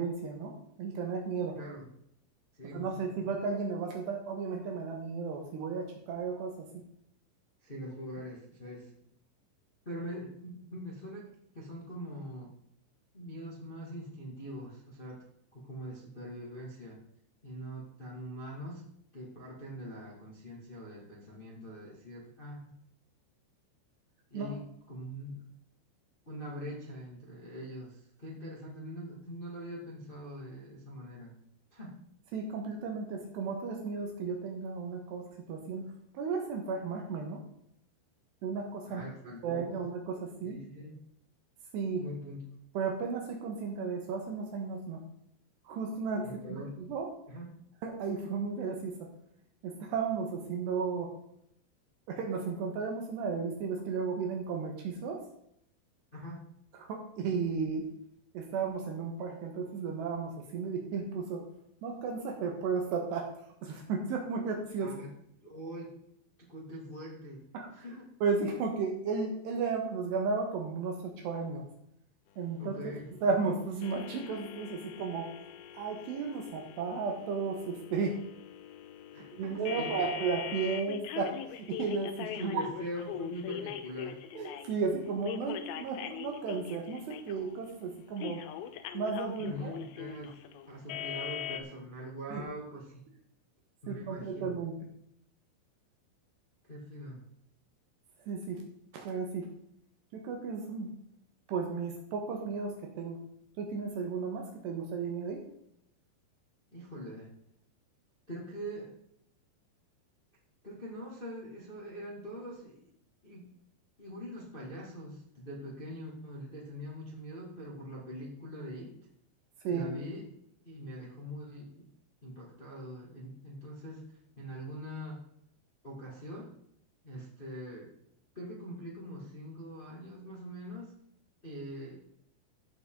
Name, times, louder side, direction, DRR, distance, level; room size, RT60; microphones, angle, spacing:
voice 1, 0.0-1.6 2.7-6.7 24.3-24.5 32.3-35.9 36.1-37.4 38.4-39.0 39.4-40.6 41.7-42.1 42.8-45.0 45.7-47.1 47.8-49.1 49.6-51.1 52.1-55.2 56.8-57.9 58.4-61.5 61.8-63.3 63.6-64.9 67.5-67.7 68.2-71.6 72.4-72.7 73.2-75.3 75.7-78.2 79.3-82.5 84.4-88.4 88.9-89.8 92.3-92.4 93.9-94.8 98.2-98.7 98.9-99.5 100.1-100.9 101.5-103.2 103.6-105.4 119.6-119.9, right 5 dB, 70° right, 2 dB, 3.3 m, -34 dB
voice 2, 2.6-3.3 7.6-8.9 9.8-12.5 13.1-15.2 15.5-17.0 17.4-18.8 19.1-22.8 24.3-25.4 26.2-31.3 31.7-32.0 38.9-39.9 40.4-41.0 42.0-42.4 46.2-46.7 47.3-47.5 56.1-56.5 64.8-65.1 65.4-65.9 66.5-67.4 67.7-68.0 72.6-73.1 79.1-80.1 82.4-84.2 89.4-90.4 90.7-93.0 93.8-94.5 96.6-97.2 106.7-107.3 108.3-108.9 110.6-112.9 113.2-113.5 114.0-118.9 119.7-120.3 120.6-121.9 122.2-124.1 124.4-125.2 125.8-126.5 127.0-127.9 128.3-130.9 131.4-132.0, equal, 40° left, -4 dB, 0.7 m, -43 dB
sound 1, 73.8-84.7 85.2-87.6 88.2-91.6, left 9 dB, 85° left, 2.1 m, -42 dB
14.0 x 7.1 x 4.0 m, 0.72 s
omnidirectional pair, 5.4 m